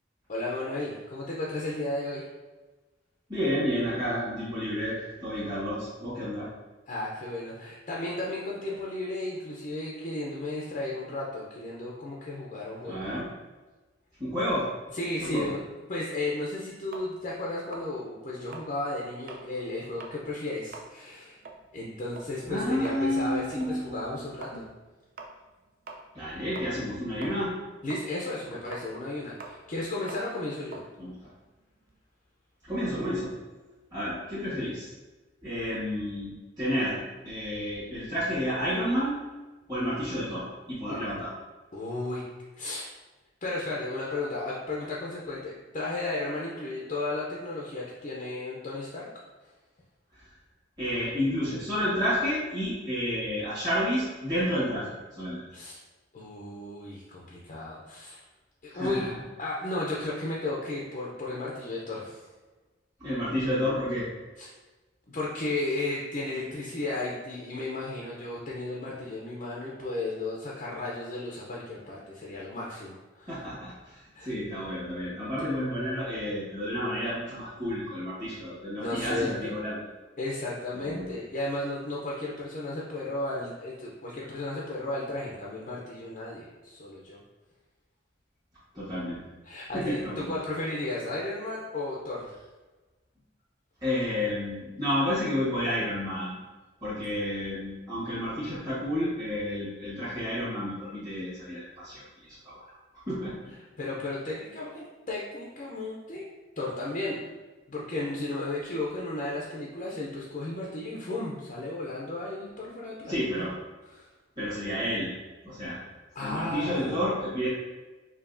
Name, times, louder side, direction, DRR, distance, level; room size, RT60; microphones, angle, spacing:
voice 1, 0.3-2.2 6.9-13.1 14.9-15.6 15.9-21.4 21.7-24.7 27.8-30.8 40.9-41.0 41.7-42.2 42.6-42.9 43.4-49.1 55.5-55.8 56.1-58.2 58.6-59.1 59.4-62.2 64.4-64.5 65.1-73.4 74.1-74.3 78.8-79.5 80.2-87.2 89.5-92.3 103.8-106.2 106.6-107.3 107.7-113.4 113.9-114.1 116.2-116.9, left 2 dB, 40° left, -4 dB, 0.5 m, -34 dB
voice 2, 3.3-6.5 12.9-13.3 14.2-14.7 15.2-15.5 22.5-24.2 24.5-24.6 26.1-27.5 31.0-31.3 32.6-33.3 33.9-34.9 35.4-37.0 37.2-39.2 39.7-41.3 50.1-50.3 50.8-55.5 58.7-59.2 63.0-64.1 72.3-72.4 73.3-79.8 80.9-81.1 88.7-89.2 89.7-90.3 93.8-96.3 96.8-103.5 113.1-113.5 114.4-115.1 115.4-115.8 116.2-117.5, equal, 20° right, -12 dB, 1.4 m, -31 dB
sound 1, 16.9-19.5 19.9-20.2 20.6-27.0 27.2-32.0, right 3 dB, 50° right, 0.4 m, -46 dB
4.7 x 2.8 x 2.6 m, 1.2 s
head